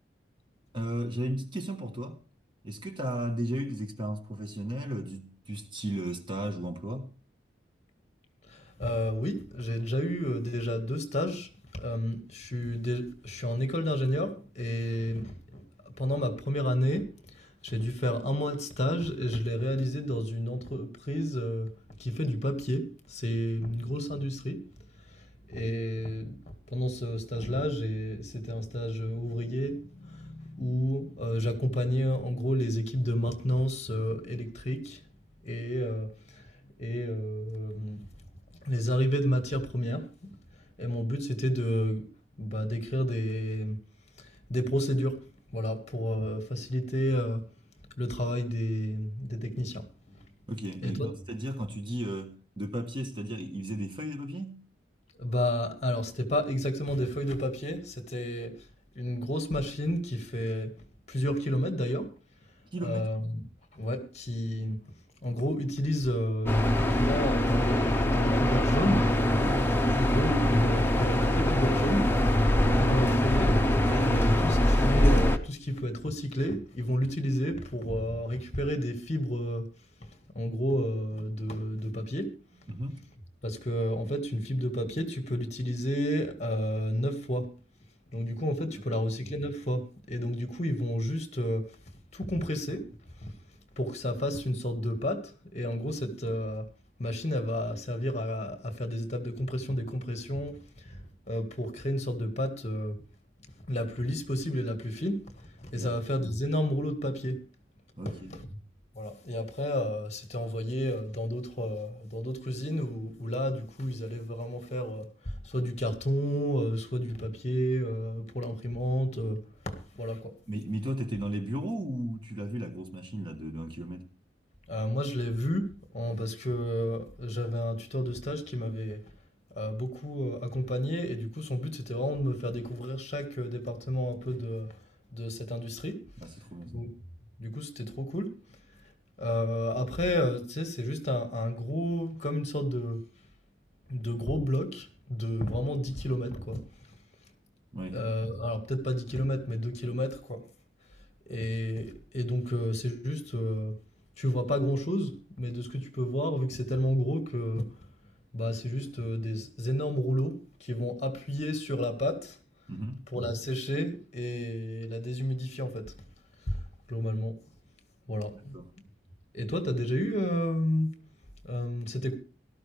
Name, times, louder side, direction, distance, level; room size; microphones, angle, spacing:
voice 1, 0.7-2.2 2.6-7.1 23.6-23.7 50.5-54.7 62.7-63.1 82.7-83.0 88.7-89.0 105.7-105.9 108.0-108.4 120.5-124.1 136.2-136.9 147.7-148.0 162.7-163.0 168.3-168.7, right 1 dB, 25° right, 1.4 m, -35 dB
voice 2, 8.5-17.1 17.3-21.7 22.0-24.6 25.1-26.4 26.7-35.0 35.4-36.5 36.8-38.0 38.6-40.3 40.8-42.1 42.4-43.8 44.2-45.2 45.5-47.4 48.0-50.2 50.8-51.1 55.2-58.6 59.0-60.7 61.1-62.1 62.8-63.4 63.7-64.8 65.2-69.0 69.3-69.4 69.9-72.1 72.4-79.7 80.0-80.1 80.3-82.3 83.4-87.5 88.1-91.7 92.1-92.9 93.2-93.3 93.8-96.7 97.0-103.0 103.7-107.4 108.1-108.4 109.0-120.3 124.7-125.7 125.9-129.0 129.5-134.7 135.1-136.0 136.7-136.9 137.4-138.3 139.2-143.0 143.9-146.6 147.9-150.4 151.3-153.7 154.2-157.7 158.3-162.4 163.1-165.9 166.5-166.6 166.9-167.4 168.1-168.6 169.3-170.9 171.4-172.2, equal, 35° left, 1.9 m, -31 dB
sound 1, 66.5-75.4, left 1 dB, 10° left, 0.9 m, -24 dB
18.0 x 13.0 x 3.4 m
head